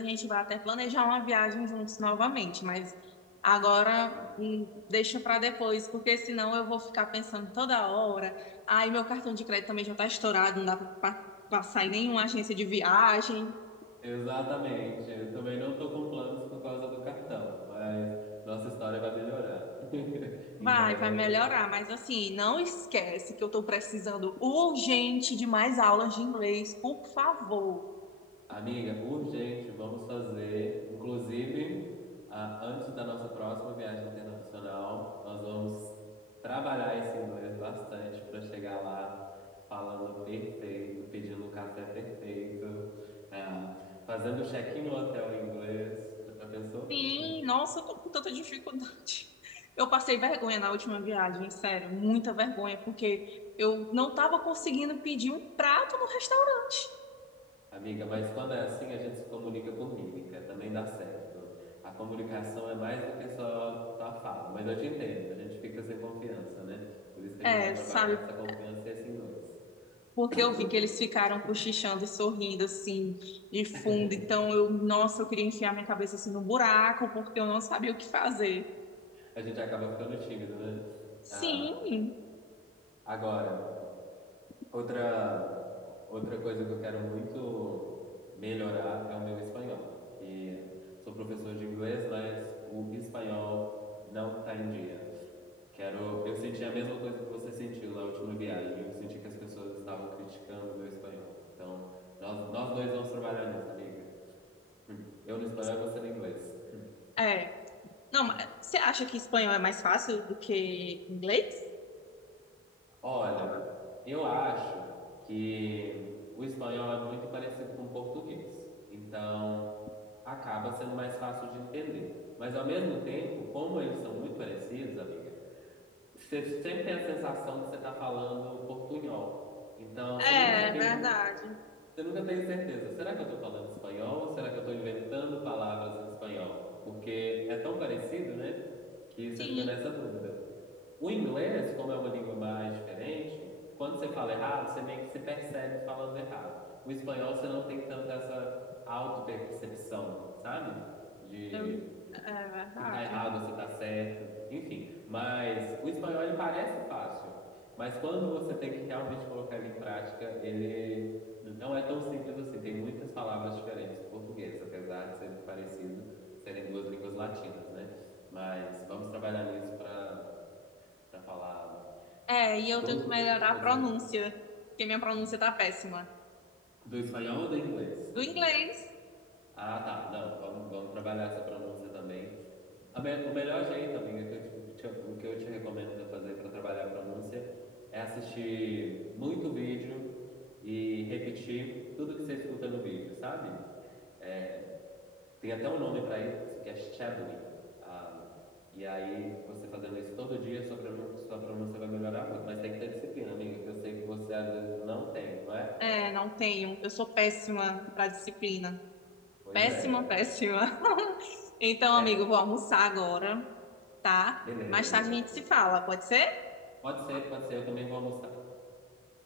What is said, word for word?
A gente vai até planejar uma viagem juntos novamente, mas agora hum, deixa para depois, porque senão eu vou ficar pensando toda hora. Aí meu cartão de crédito também já está estourado, não dá para passar em nenhuma agência de viagem. Exatamente. Eu também não tô com planos por causa do cartão, mas nossa história vai melhorar em Vai, vai breve. melhorar, mas assim, não esquece que eu estou precisando urgente de mais aulas de inglês, por favor. Amiga, urgente, vamos fazer. Inclusive, a- antes da nossa próxima viagem internacional, nós vamos trabalhar esse inglês bastante para chegar lá falando perfeito, pedindo um café perfeito, ah, fazendo check-in no hotel em inglês. Já pensou? Sim, nossa, eu tô com tanta dificuldade. Eu passei vergonha na última viagem, sério, muita vergonha, porque eu não estava conseguindo pedir um prato no restaurante. Amiga, mas quando é assim, a gente se comunica por mímica, também dá certo. A comunicação é mais do que só, só a fala, mas eu te entendo, a gente fica sem confiança, né? Por isso que a gente vai É, trabalhar sabe, essa confiança e esse inglês. porque eu vi que eles ficaram cochichando e sorrindo assim, de fundo, então eu, nossa, eu queria enfiar minha cabeça assim no buraco, porque eu não sabia o que fazer. A gente acaba ficando tímido, né? Ah, Sim, agora, outra, outra coisa que eu quero muito melhorar é o meu espanhol. Que sou professor de inglês, mas o espanhol não está em dia. Quero, eu senti a mesma coisa que você sentiu na última viagem. Eu senti que as pessoas estavam criticando o meu espanhol. Então, nós, nós dois vamos trabalhar nisso, amiga. Eu no espanhol e você no inglês. é. Não, mas você acha que espanhol é mais fácil do que inglês? Olha, eu acho que o espanhol é muito parecido com o português, então acaba sendo mais fácil de entender. Mas ao mesmo tempo, como eles são muito parecidos, amiga, você sempre tem a sensação que você está falando portunhol. Então você nunca É, tem, verdade. você nunca tem certeza. Será que eu estou falando espanhol ou será que eu estou inventando palavras em espanhol? Porque é tão parecido, né? Que você fica Sim. nessa dúvida. O inglês, como é uma língua mais diferente, quando você fala errado, você meio que se percebe falando errado. O espanhol você não tem tanto essa auto-percepção, sabe? Eu- De É se tá verdade. errado, se tá certo, enfim. Mas o espanhol ele parece fácil, mas quando você tem que realmente colocar ele em prática, ele não é tão simples assim. Tem muitas palavras diferentes do português, apesar de ser parecido, serem duas línguas latinas, né? Mas vamos trabalhar nisso para para falar É, e eu tenho que do, melhorar a pois é, pronúncia, porque minha pronúncia tá péssima. do espanhol ou do inglês? Do inglês. Ah, tá. Não, vamos, vamos trabalhar essa pronúncia também. A me- o melhor jeito, amiga, que eu te, te- o que eu te recomendo de fazer para trabalhar a pronúncia é assistir muito vídeo e repetir tudo que você escuta no vídeo, sabe? É, tem até um nome para isso, que é shadowing. Ah, e aí, você fazendo isso todo dia, sua pronúncia, sua pronúncia vai melhorar muito. Mas tem que ter disciplina, amiga, que eu sei que você às vezes não tem, não é? É, não tenho. Eu sou péssima pra disciplina. Pois Péssima, é. péssima. Então, amigo, vou É, almoçar agora, tá? Mais beleza. tarde a gente se fala, pode ser? Pode ser, pode ser. Eu também vou almoçar.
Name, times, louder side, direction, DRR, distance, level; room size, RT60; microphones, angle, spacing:
voice 1, 0.0-2.9 3.4-11.2 11.5-13.5 20.6-27.8 46.9-47.8 48.1-56.9 67.4-68.2 70.2-78.7 81.4-82.1 107.2-107.5 108.1-111.5 113.4-113.5 130.2-131.6 139.4-139.7 151.5-151.8 152.1-153.2 172.3-174.3 174.8-176.1 178.2-178.7 205.8-208.1 208.4-208.8 209.5-213.5 214.0-214.4 214.7-216.3, left 5 dB, 35° left, 12 dB, 0.3 m, -30 dB
voice 2, 14.0-18.1 18.4-21.5 28.5-31.8 32.3-35.8 36.4-39.2 39.7-42.8 43.3-46.0 46.4-47.3 57.7-61.5 61.8-66.8 67.1-68.0 68.4-69.4 70.3-70.7 73.7-74.2 79.1-80.8 81.3-81.7 83.1-83.6 84.7-85.5 85.8-87.9 88.3-89.9 90.2-90.7 91.1-93.7 94.0-95.2 95.7-101.3 101.6-101.8 102.2-104.0 104.9-106.4 106.7-106.8 113.0-113.6 114.0-114.9 115.3-116.1 116.3-118.4 118.9-119.7 120.2-122.1 122.4-125.3 126.1-129.3 129.8-131.0 132.0-138.6 139.2-140.4 141.0-146.6 146.8-148.5 148.9-150.8 151.2-151.8 152.8-157.4 157.8-161.1 161.4-166.0 166.5-167.9 168.3-170.3 171.1-171.8 172.7-173.0 173.5-173.9 175.1-175.2 176.8-177.9 178.3-178.4 179.5-182.3 182.9-187.5 187.9-190.0 190.6-193.6 194.2-194.7 195.4-197.4 197.8-198.3 198.7-205.8 209.5-209.9 211.9-212.1 214.4-215.2 216.8-218.3, equal, 5° right, -8 dB, 3.6 m, -37 dB
16.5 x 13.5 x 3.3 m, 2.4 s
head